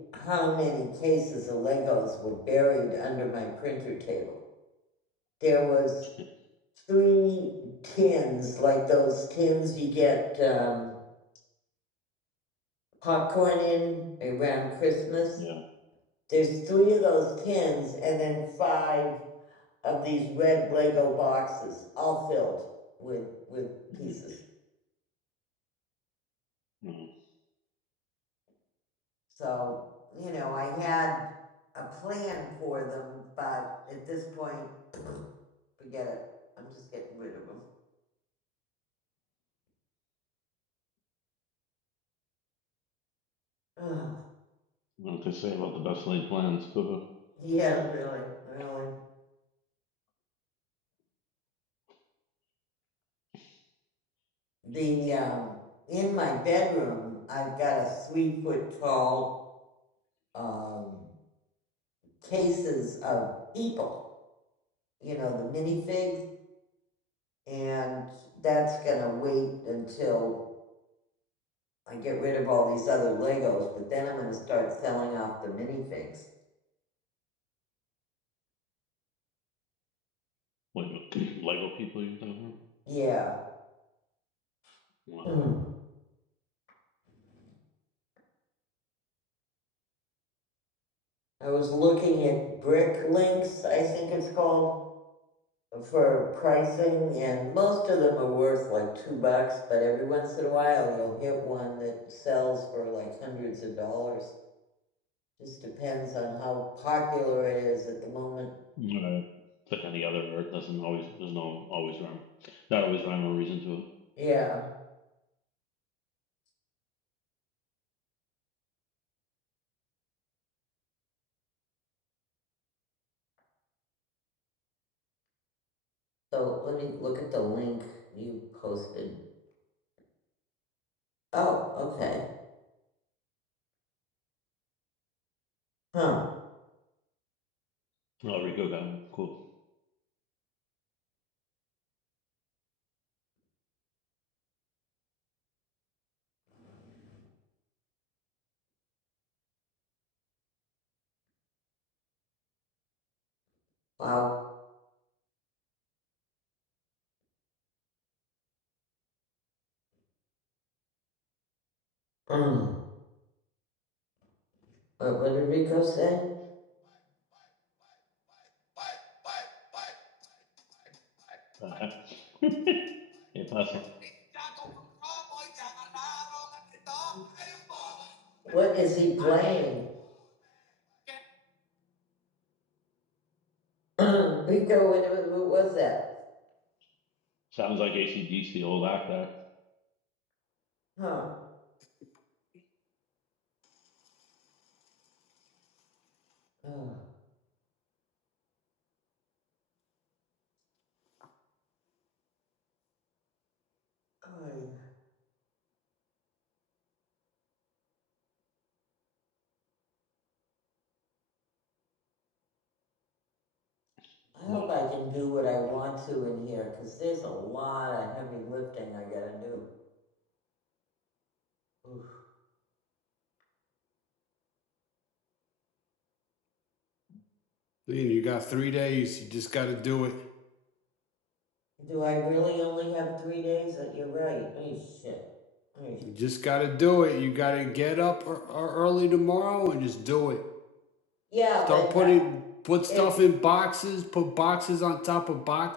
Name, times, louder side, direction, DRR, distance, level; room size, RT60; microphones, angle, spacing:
voice 1, 0.1-4.2 5.4-6.1 6.9-7.5 7.8-10.9 13.0-15.4 16.3-19.1 19.8-22.5 23.0-23.7 24.0-24.4 29.4-29.7 30.1-31.2 31.7-34.6 34.9-35.2 35.8-36.2 36.6-37.6 43.8-44.1 47.4-48.9 54.6-55.5 55.9-59.2 60.3-61.0 62.2-63.3 63.5-63.9 65.0-66.2 67.5-68.0 68.4-70.3 71.9-76.1 82.9-83.3 85.2-85.6 91.4-92.3 92.6-94.7 95.7-104.3 105.4-108.5 114.2-114.7 126.3-127.8 128.1-129.1 131.3-132.2 135.9-136.2 154.0-154.4 162.3-162.7 165.0-166.2 178.5-179.8 184.0-185.9 191.0-191.3 196.6-196.9 204.2-204.7 214.3-219.6 221.8-222.2 231.9-234.7 235.0-235.2 235.7-236.0 241.3-242.1 242.9-243.0, left 2 dB, 70° left, -2 dB, 3.5 m, -28 dB
voice 2, 45.0-47.0 48.6-48.7 53.3-53.6 80.7-82.6 85.1-85.3 108.8-109.3 109.7-113.9 138.2-139.3 171.6-172.8 173.3-173.8 187.5-189.3 214.0-214.1 214.5-214.7, left 9 dB, 45° left, 5 dB, 0.7 m, -33 dB
voice 3, 174.3-174.7 175.0-176.5 176.9-178.1 179.2-179.4 181.1-181.2 227.9-230.2 236.0-240.4 241.7-242.4 242.6-245.7, left 7 dB, 20° left, 9 dB, 0.4 m, -28 dB
12.5 x 5.8 x 3.2 m, 0.97 s
figure-of-eight pair, 80°, 32 cm